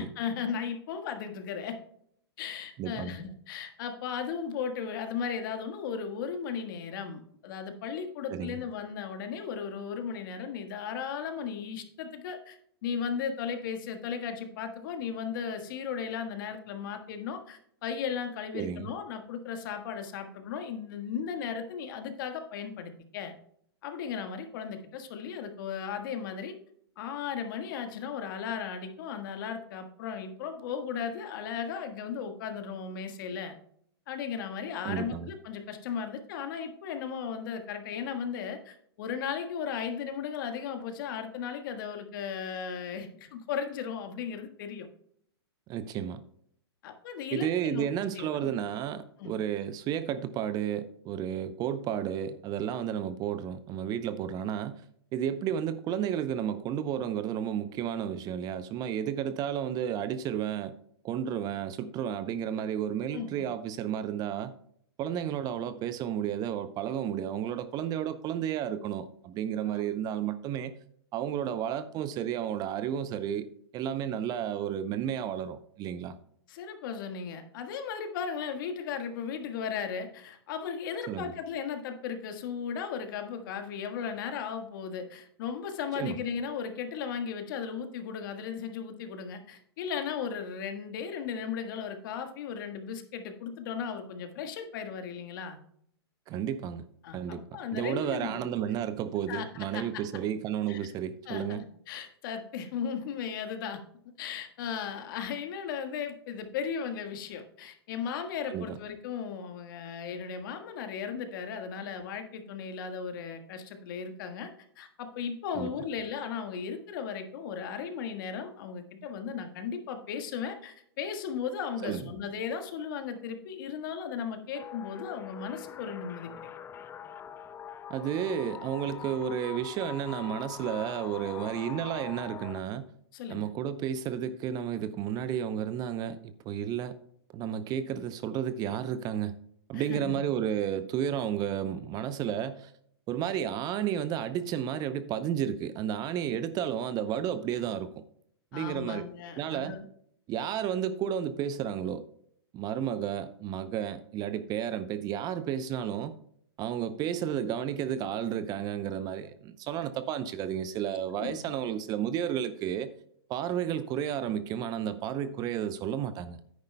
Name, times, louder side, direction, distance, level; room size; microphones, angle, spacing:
voice 1, 0.0-1.8 2.4-23.3 23.8-26.6 27.0-33.6 34.1-44.9 46.8-47.9 48.1-48.5 49.2-49.3 63.1-63.5 69.6-69.8 76.5-95.6 97.0-98.5 99.3-99.8 100.7-100.8 101.3-103.8 104.2-114.5 114.8-126.5 133.1-133.5 139.7-140.2 148.5-149.8 161.1-161.5, left 7 dB, 50° left, 1.6 m, -36 dB
voice 2, 2.8-3.1 8.3-8.6 18.5-18.9 34.8-35.3 45.7-46.2 47.3-54.8 55.1-60.7 61.0-64.5 65.0-70.8 71.1-73.5 73.7-76.1 81.1-81.3 86.0-86.2 96.3-96.8 97.1-97.4 97.7-101.7 108.5-108.8 115.6-115.7 121.8-122.0 127.9-132.9 133.3-136.2 136.4-136.9 137.3-139.4 139.7-142.7 143.1-148.0 148.5-149.1 149.3-149.8 150.3-152.0 152.5-156.1 156.6-162.9 163.3-166.4, right 9 dB, 30° right, 0.6 m, -32 dB
sound 1, 124.5-132.6, left 9 dB, 15° left, 0.5 m, -43 dB
10.5 x 9.5 x 2.2 m
hypercardioid pair, 120°, 14 cm